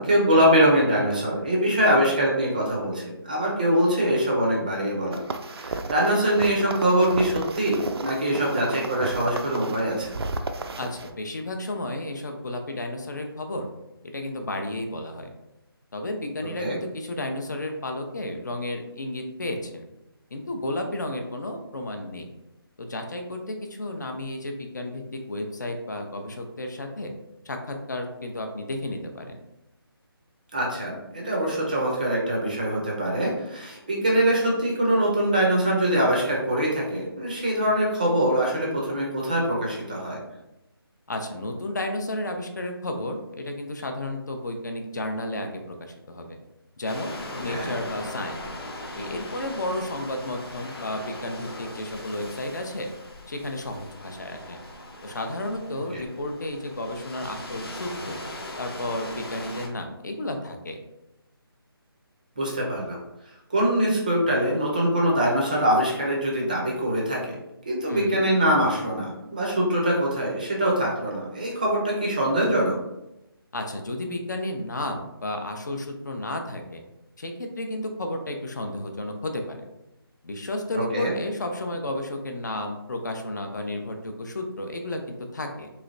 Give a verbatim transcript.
কেউ গোলাপি রঙের ডাইনোসর এই বিষয়ে আবিষ্কার নিয়ে কথা বলছে, আবার কেউ বলছে এসব অনেক বাড়িয়ে বলা। ডাইনোসর নিয়ে এসব খবর কি সত্যি, নাকি এসব যাচাই করার সহজ কোনো উপায় আছে? আচ্ছা, বেশিরভাগ সময় এসব গোলাপি ডাইনোসরের খবর এটা কিন্তু বাড়িয়েই বলা হয়। তবে বিজ্ঞানীরা ওকে। কিন্তু কিছু ডাইনোসরের পালকে রঙের ইঙ্গিত পেয়েছেন, কিন্তু গোলাপি রঙের কোনো প্রমাণ নেই। তো যাচাই করতে কিছু নামি এই যে বিজ্ঞান ভিত্তিক ওয়েবসাইট বা গবেষকদের সাথে সাক্ষাৎকার কিন্তু আপনি দেখে নিতে পারেন। আচ্ছা, এটা অবশ্য চমৎকার একটা বিষয় হতে পারে। বিজ্ঞানীরা সত্যি কোনো নতুন ডাইনোসর যদি আবিষ্কার করেই থাকে, সেই ধরনের খবর আসলে প্রথমে কোথায় প্রকাশিত হয়? আচ্ছা, নতুন ডাইনোসরের আবিষ্কারের খবর এটা কিন্তু সাধারণত বৈজ্ঞানিক জার্নালে আগে প্রকাশিত হবে, যেমন নেচার বা সায়েন্স। এরপরে বড় সংবাদ মাধ্যম বা বিজ্ঞান ভিত্তিক যে সকল ওয়েবসাইট আছে সেখানে সহজ ভাষায় রাখে। তো সাধারণত ওকে। রিপোর্টে এই যে গবেষণার আসল সূত্র, তারপর বিজ্ঞানীদের নাম এগুলা থাকে। বুঝতে পারলাম। কোন নিউজ পোর্টালে নতুন কোনো ডাইনোসর আবিষ্কারের যদি দাবি করে থাকে, কিন্তু হুম বিজ্ঞানীর নাম আসলো না বা সূত্রটা কোথায় সেটাও থাকলো না, এই খবরটা কি সন্দেহজনক? আচ্ছা, যদি বিজ্ঞানীর নাম বা আসল সূত্র না থাকে, সেই ক্ষেত্রে কিন্তু খবরটা একটু সন্দেহজনক হতে পারে। বিশ্বস্ত ওকে। রিপোর্টে সবসময় গবেষকের নাম, প্রকাশনা বা নির্ভরযোগ্য সূত্র এগুলা কিন্তু থাকে।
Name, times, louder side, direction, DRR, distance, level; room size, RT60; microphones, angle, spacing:
voice 1, 0.0-10.2 16.6-16.8 30.5-40.2 47.5-47.7 55.9-56.0 62.4-63.0 63.5-67.4 67.7-72.8 80.7-81.1, right 1 dB, 20° right, -3 dB, 0.5 m, -23 dB
sound 1, 5.1-11.1, right 3 dB, 80° right, 0.4 m, -33 dB
voice 2, 10.8-13.7 14.1-15.3 15.9-19.8 20.3-22.3 22.8-27.1 27.4-29.4 41.1-46.4 46.8-48.4 49.0-52.9 53.3-54.6 55.0-58.2 58.6-60.8 67.9-68.3 73.5-76.8 77.2-79.6 80.2-85.7, left 1 dB, 50° left, 4 dB, 0.4 m, -32 dB
sound 2, 46.9-59.7, left 1 dB, 75° left, 0.8 m, -39 dB
3.1 x 2.9 x 2.5 m, 0.91 s
figure-of-eight pair, 170°, 13 cm